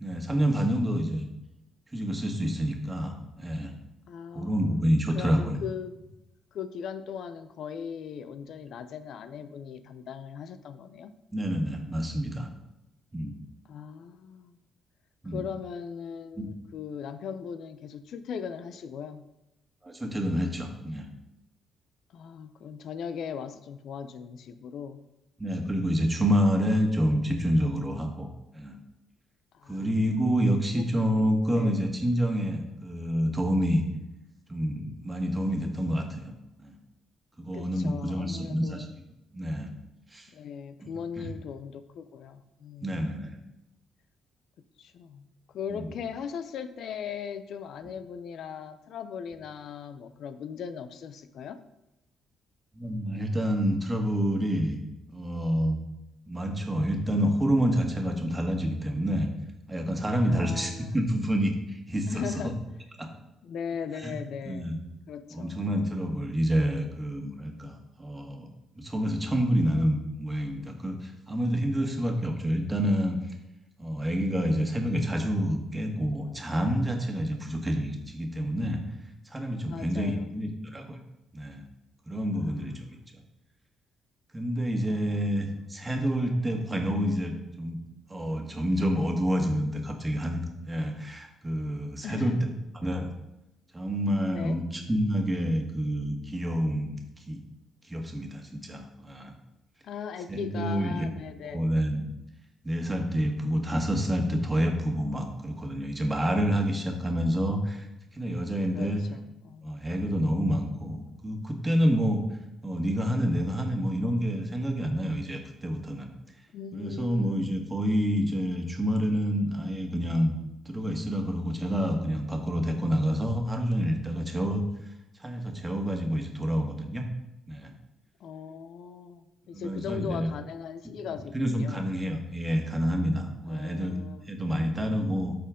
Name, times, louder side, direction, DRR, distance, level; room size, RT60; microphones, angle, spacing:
voice 1, 0.0-1.3 1.9-3.7 4.3-5.6 11.3-12.5 13.1-13.3 15.2-15.4 16.4-16.5 19.8-21.1 25.4-28.8 29.7-33.8 34.5-36.3 36.6-36.8 37.4-38.9 39.3-39.7 40.1-40.3 40.8-40.9 41.2-41.3 42.8-43.4 45.7-45.9 52.8-54.8 55.1-55.8 56.3-59.3 59.7-62.6 63.0-63.1 64.0-64.2 64.5-64.8 65.3-68.5 68.8-73.3 73.8-78.8 79.3-81.0 81.3-81.6 82.1-83.2 84.3-87.8 88.1-92.5 92.7-93.1 93.7-97.0 97.3-97.4 97.9-99.3 100.3-101.1 101.5-102.0 102.6-107.9 108.1-109.0 109.6-112.2 112.6-116.1 116.7-120.4 120.7-124.6 125.2-127.0 127.5-127.7 129.5-130.3 131.3-134.0 134.3-135.4, equal, 20° right, 3 dB, 1.6 m, -28 dB
voice 2, 4.1-4.7 5.1-6.0 6.5-11.1 13.7-14.6 15.3-19.3 22.1-25.0 29.5-30.2 30.7-30.8 31.5-31.8 37.5-38.9 40.3-43.1 44.8-45.3 45.5-51.6 60.2-61.0 62.1-62.6 63.4-64.8 65.1-65.7 79.6-80.3 82.4-83.0 84.8-85.6 92.0-92.4 94.3-94.6 99.8-101.6 108.7-109.8 116.5-117.5 128.2-131.9 133.5-134.3, left 7 dB, 70° left, 11 dB, 0.5 m, -39 dB
12.5 x 4.3 x 3.7 m, 0.92 s
cardioid pair, 75°, 0 cm